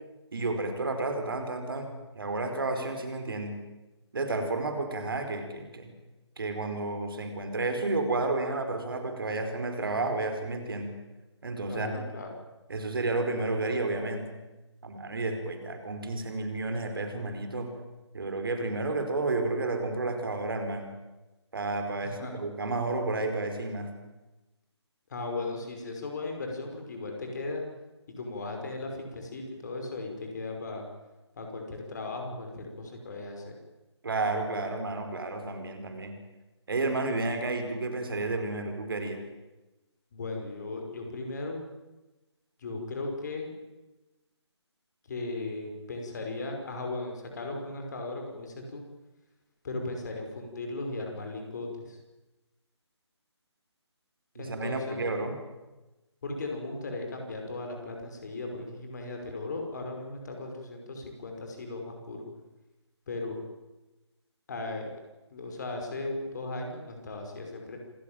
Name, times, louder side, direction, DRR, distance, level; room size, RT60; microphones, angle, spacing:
voice 1, 0.3-3.6 4.1-5.9 6.4-10.9 11.4-12.0 12.7-14.3 14.8-17.7 18.1-20.9 21.5-23.9 34.0-36.1 36.7-39.2 54.3-55.4, right 2 dB, 50° right, 6 dB, 4.8 m, -31 dB
voice 2, 11.7-12.3 22.0-22.4 25.1-27.6 28.1-30.8 31.3-33.6 40.1-41.6 42.6-43.5 45.1-48.8 49.6-52.0 54.3-55.0 56.2-62.3 63.1-63.4 64.5-64.9 65.3-67.8, left 2 dB, 40° left, 3 dB, 5.6 m, -37 dB
27.0 x 16.5 x 9.1 m, 1.1 s
figure-of-eight pair, 150°, 15 cm